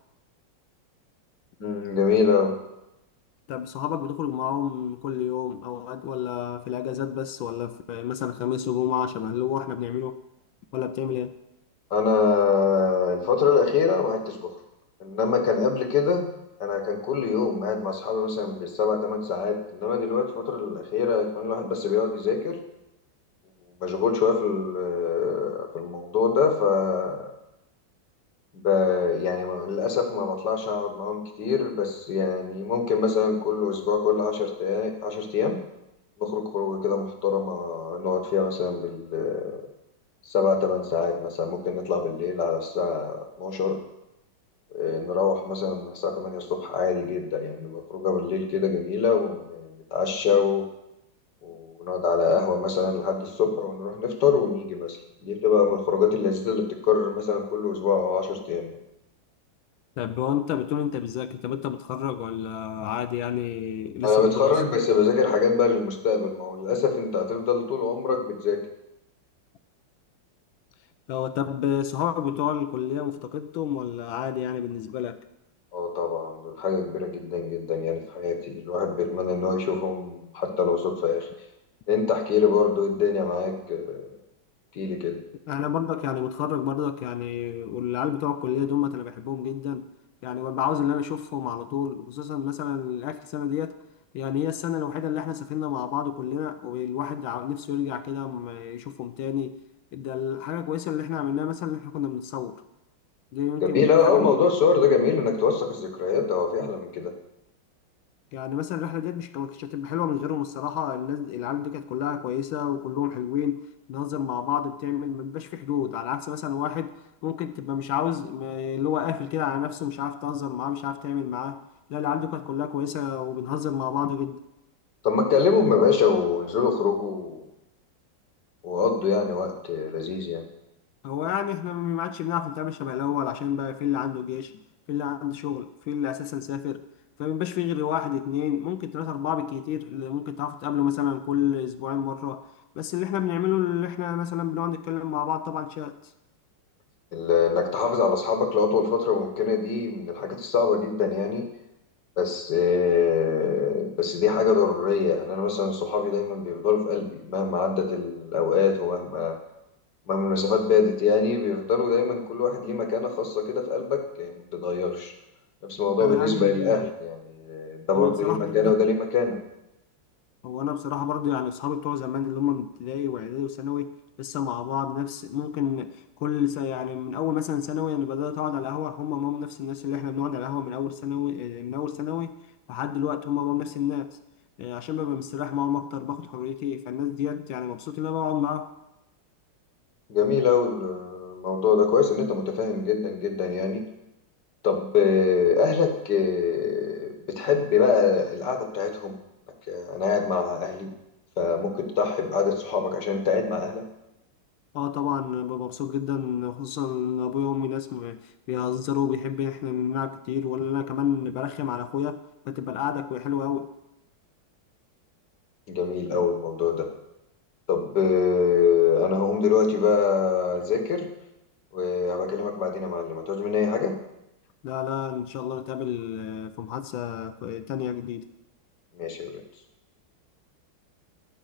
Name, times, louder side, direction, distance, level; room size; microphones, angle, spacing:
voice 1, 1.6-2.6 11.9-14.5 15.0-16.3 16.6-22.7 23.8-27.3 28.5-35.6 36.2-39.6 40.2-43.8 44.7-50.7 51.4-58.8 64.0-68.6 75.7-81.3 81.9-84.1 84.7-85.2 103.7-107.1 125.0-127.5 128.6-130.4 147.1-151.5 152.2-159.4 160.1-165.1 165.6-169.4 190.1-193.8 194.6-199.2 199.7-200.9 201.4-203.8 215.7-216.9 217.7-221.1 221.7-224.0 229.0-229.4, left 6 dB, 60° left, 1.7 m, -24 dB
voice 2, 3.5-10.2 10.7-11.3 60.0-64.6 71.1-75.2 85.5-89.9 90.2-93.8 94.1-99.6 99.9-102.6 103.3-104.4 104.8-104.9 108.3-121.6 121.9-124.4 131.0-134.6 134.9-136.9 137.2-142.5 142.8-146.0 166.0-166.9 167.9-168.8 170.4-182.4 182.7-184.2 184.6-188.7 204.7-208.2 208.5-213.7 224.6-228.3, left 10 dB, 80° left, 1.3 m, -29 dB
13.0 x 5.5 x 6.4 m
omnidirectional pair, 2.2 m